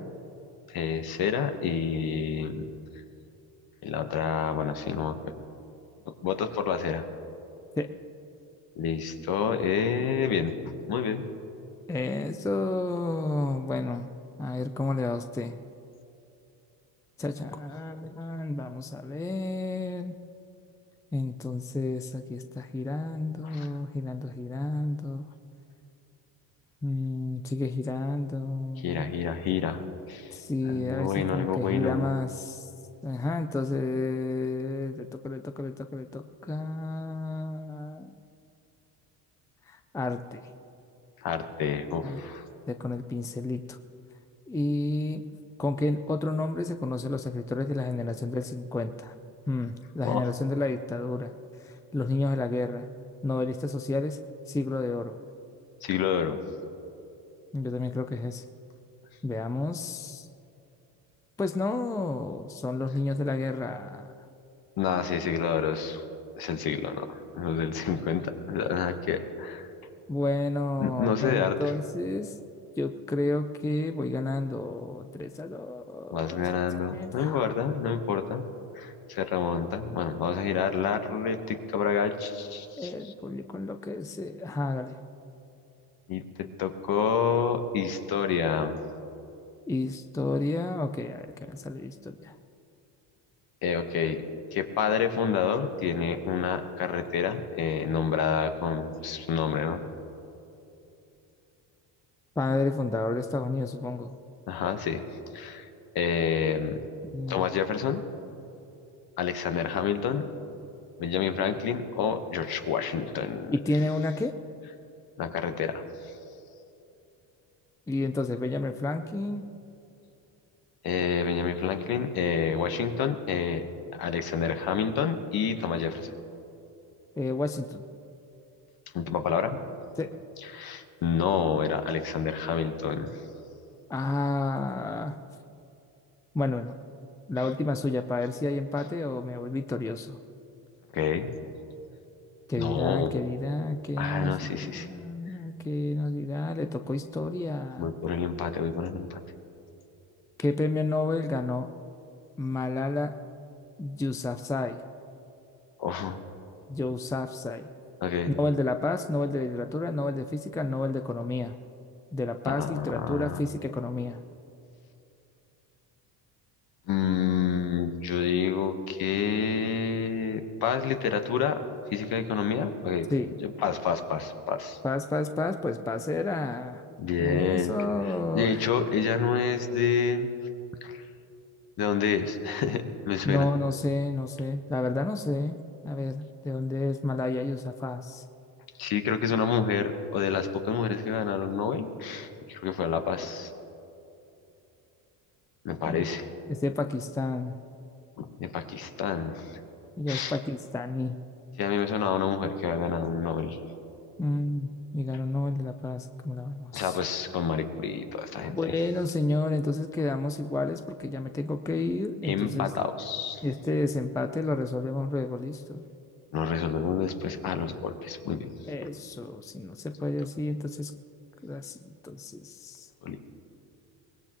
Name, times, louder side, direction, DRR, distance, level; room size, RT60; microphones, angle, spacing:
voice 1, 0.7-2.6 3.8-5.4 6.1-7.0 8.8-10.6 10.9-11.2 23.4-23.7 28.8-30.3 30.7-32.1 41.2-42.4 50.0-50.3 55.8-56.4 64.8-66.0 66.4-69.7 70.8-71.6 76.1-78.4 78.7-83.1 86.1-86.2 86.6-88.8 93.6-94.2 94.5-99.8 104.5-105.0 105.3-105.7 105.9-106.8 107.3-108.0 109.2-110.3 111.0-113.5 115.2-116.1 120.8-123.6 123.9-126.1 128.9-129.6 130.4-133.2 140.9-141.3 142.6-143.2 144.0-144.9 147.8-149.2 155.8-156.2 158.0-158.3 162.4-163.4 166.9-171.6 171.9-173.1 173.4-174.8 177.0-177.7 178.0-180.3 180.8-181.0 181.8-183.5 188.8-193.5 195.6-196.3 198.2-199.6 200.1-200.4 201.6-203.6 206.7-208.6 212.2-213.4 216.3-218.5 223.0-223.2, left 7 dB, 55° left, 8 dB, 1.3 m, -28 dB
voice 2, 11.9-14.1 14.4-15.6 17.2-20.2 21.1-25.3 26.8-29.1 30.3-32.7 33.0-38.1 39.7-40.5 42.0-42.2 42.7-43.8 44.5-45.2 45.6-49.1 49.5-51.3 51.6-52.9 53.2-54.2 54.5-55.2 57.5-58.4 59.2-60.3 61.4-64.1 70.1-72.3 72.8-76.5 76.8-77.5 82.8-85.0 89.7-92.4 102.4-104.1 107.1-107.5 113.5-114.3 117.9-119.5 127.2-127.8 130.0-130.1 133.9-135.2 136.3-136.7 137.3-140.2 142.5-147.9 150.4-151.7 152.4-153.1 153.8-154.8 156.7-157.7 158.4-161.5 162.1-164.2 173.1-173.3 174.8-176.8 177.2-178.6 183.2-185.6 185.8-188.2 195.9-196.0 196.5-197.6 200.0-201.2 204.2-207.0 208.5-212.7 213.4-215.8 218.7-220.9 221.4-222.9, left 2 dB, 10° left, 8 dB, 0.5 m, -30 dB
23.0 x 18.5 x 3.0 m, 2.8 s
cardioid pair, 110°, 44 cm